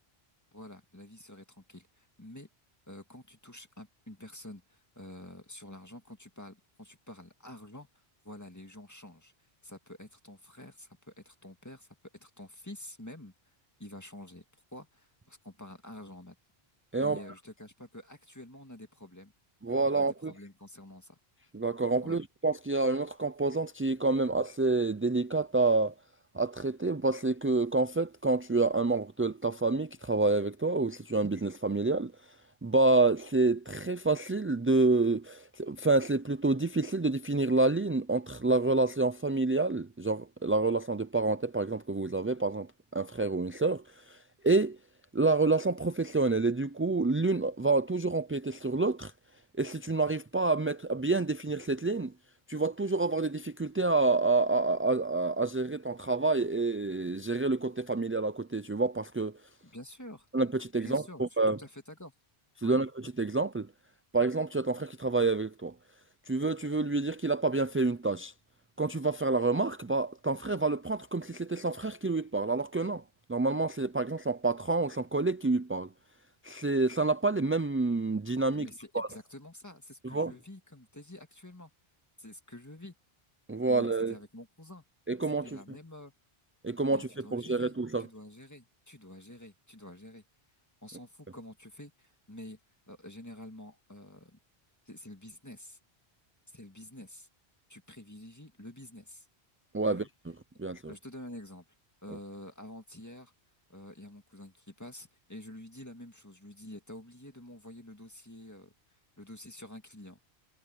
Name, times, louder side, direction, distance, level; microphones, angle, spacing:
voice 1, 0.5-2.5 2.9-9.3 9.6-11.9 12.2-13.3 13.8-14.4 14.7-16.4 17.0-19.3 19.9-21.2 22.0-22.2 59.6-60.3 60.8-62.1 62.6-62.8 78.5-81.7 82.2-82.9 83.7-84.8 85.2-86.1 86.9-90.2 90.8-92.6 92.9-94.4 94.9-95.8 96.5-97.3 97.7-99.3 99.9-100.1 100.9-101.6 102.0-103.3 103.7-108.7 109.2-110.2, left 1 dB, 15° left, 2.1 m, -48 dB
voice 2, 19.6-20.3 21.5-25.9 26.3-32.1 32.6-44.8 45.1-49.1 49.6-52.1 52.5-59.4 60.3-61.6 62.6-63.7 64.1-65.7 66.3-68.3 68.8-73.0 73.3-75.9 76.4-78.7 78.9-79.1 80.0-80.3 83.5-84.2 85.1-85.6 86.6-88.1 99.7-100.0 100.6-100.9, right 3 dB, 20° right, 0.3 m, -28 dB
omnidirectional pair, 1.1 m